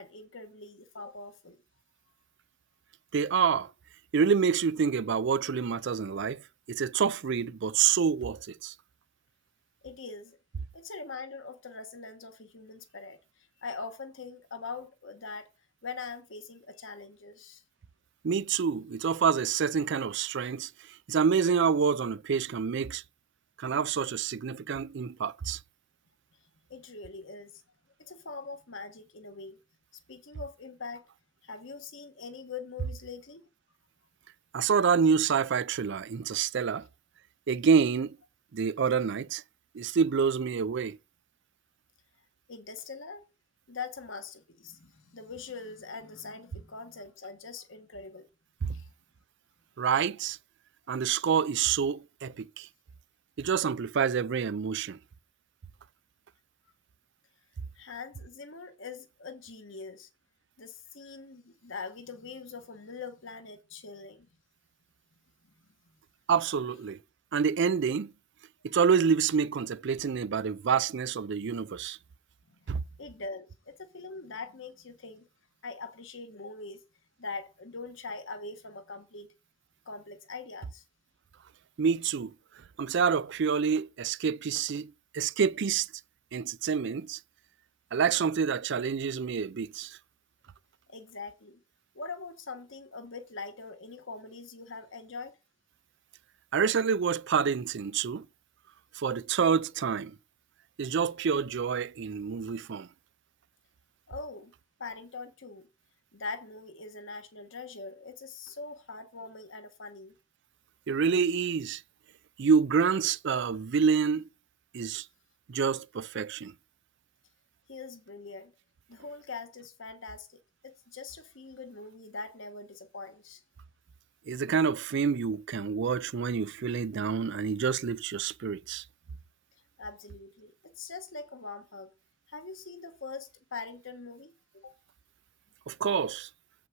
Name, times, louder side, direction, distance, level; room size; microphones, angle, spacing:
voice 1, 0.0-1.6 9.8-10.4 10.7-15.5 15.8-17.6 26.7-27.6 28.0-29.6 30.1-31.1 31.4-33.5 42.5-43.2 43.7-48.3 48.7-48.9 57.7-60.1 60.6-64.3 65.4-65.5 68.7-68.8 72.5-72.7 73.0-75.3 75.6-76.8 77.2-79.3 79.8-80.8 90.9-91.6 91.9-95.4 104.1-104.5 104.8-105.7 106.1-110.1 117.7-118.5 118.9-123.4 129.8-131.9 132.3-134.7, left 4 dB, 60° left, 1.2 m, -42 dB
voice 2, 3.1-3.7 4.1-6.4 6.7-8.7 18.2-23.0 23.6-25.6 34.5-36.9 37.5-38.2 38.5-39.4 39.7-41.0 48.6-48.8 49.8-50.4 50.9-52.7 53.4-55.0 66.3-67.0 67.3-68.1 68.6-72.0 72.7-72.8 81.8-82.3 82.8-85.9 86.3-87.2 87.9-90.0 96.5-98.3 98.9-100.2 100.8-102.9 110.9-111.8 112.4-114.2 114.7-115.1 115.5-116.5 124.3-128.8 135.7-136.3, right 6 dB, 55° right, 0.4 m, -27 dB
8.0 x 5.6 x 4.6 m
head